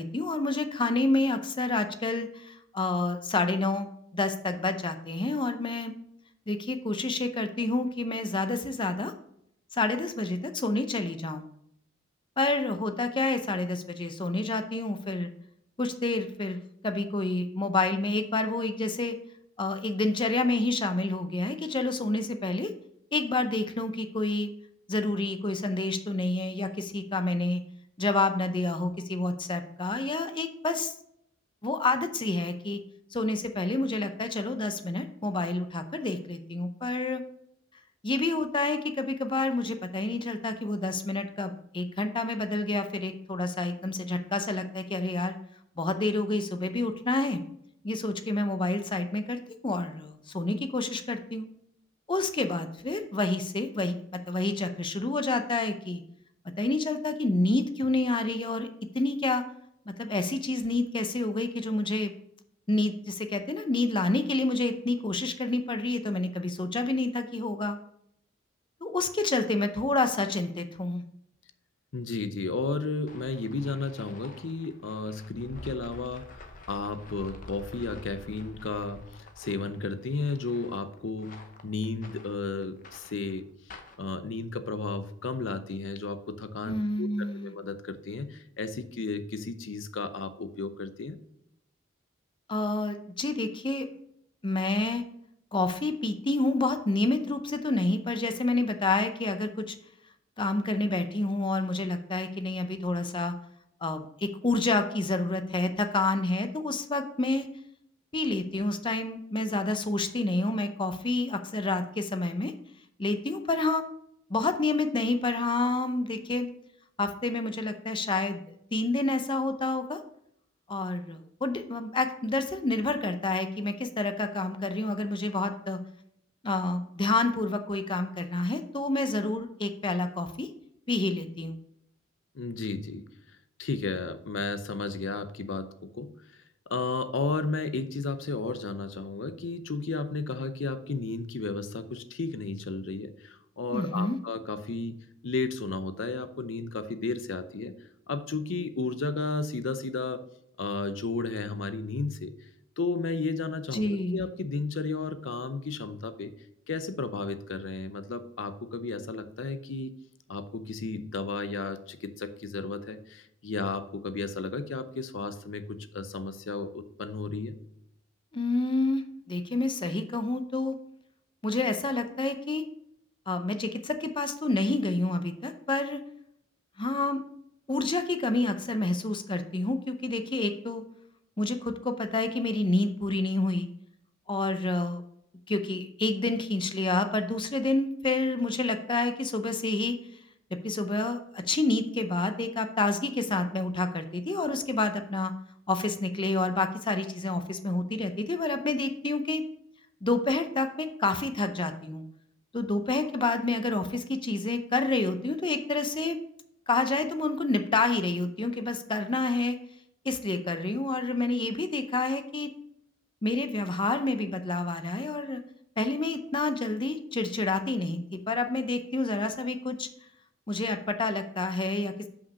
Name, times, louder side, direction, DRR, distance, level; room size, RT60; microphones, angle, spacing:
voice 1, 0.0-3.9 4.1-5.9 6.5-9.1 9.7-11.5 12.4-15.3 15.8-19.2 19.6-22.7 23.1-24.5 24.9-27.6 28.0-30.9 31.6-32.8 33.1-37.2 38.0-45.4 45.8-47.4 47.8-51.5 52.1-54.0 54.3-56.0 56.6-58.7 58.9-59.4 59.9-62.1 62.7-67.8 68.8-71.0 86.7-87.5 92.5-93.9 94.4-95.0 95.5-99.8 100.4-103.3 103.8-107.5 108.1-112.5 113.0-113.8 114.3-116.5 117.0-118.4 118.7-120.0 120.7-125.8 126.4-130.5 130.9-131.6 143.7-144.2 153.7-154.2 168.3-169.0 169.3-170.8 171.4-172.6 173.3-176.0 176.8-177.2 177.7-180.8 181.4-183.7 184.3-185.0 185.5-190.0 190.6-195.3 195.7-199.4 200.0-202.0 202.5-206.2 206.7-209.6 210.0-212.5 213.2-215.4 215.8-219.9 220.5-222.1, left 2 dB, 25° left, 9 dB, 0.6 m, -28 dB
voice 2, 71.9-83.5 84.0-91.2 132.3-133.0 133.6-136.1 136.7-145.0 145.2-147.8 148.1-150.2 150.6-152.3 152.8-156.3 156.7-159.9 160.3-167.6, left 3 dB, 80° left, 12 dB, 0.6 m, -33 dB
sound 1, 73.1-84.2, left 2 dB, 45° left, 0.9 m, -48 dB
5.7 x 5.2 x 6.3 m, 0.73 s
head